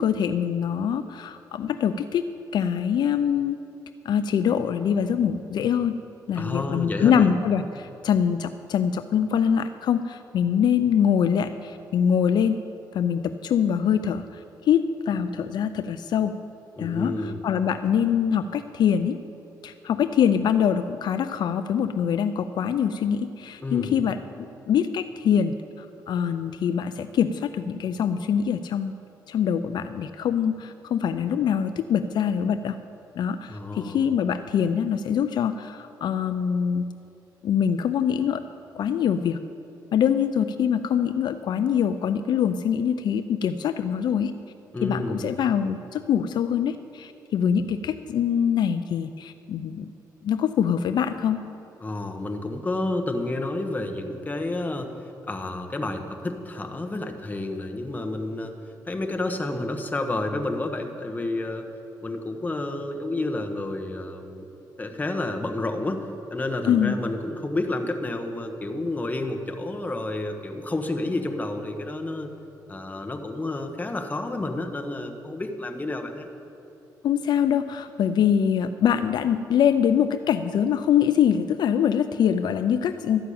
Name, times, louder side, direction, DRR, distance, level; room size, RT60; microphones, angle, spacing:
voice 1, 0.0-2.2 2.5-3.6 4.0-6.0 6.3-12.6 12.9-14.2 14.6-16.3 16.8-19.2 19.6-28.9 29.3-32.8 33.2-36.8 37.4-38.4 38.7-39.4 39.9-44.3 44.8-49.9 50.2-51.4 66.6-67.0 77.0-83.3, left 8 dB, 70° left, 10 dB, 0.4 m, -24 dB
voice 2, 6.3-7.4 16.8-17.4 23.6-24.0 33.5-34.0 44.7-45.3 51.8-54.9 55.3-58.5 58.9-61.7 62.0-64.5 64.8-72.3 72.7-76.3, left 2 dB, 20° left, 5 dB, 1.2 m, -30 dB
13.0 x 5.8 x 8.5 m, 2.9 s
cardioid pair, 80°, 8 cm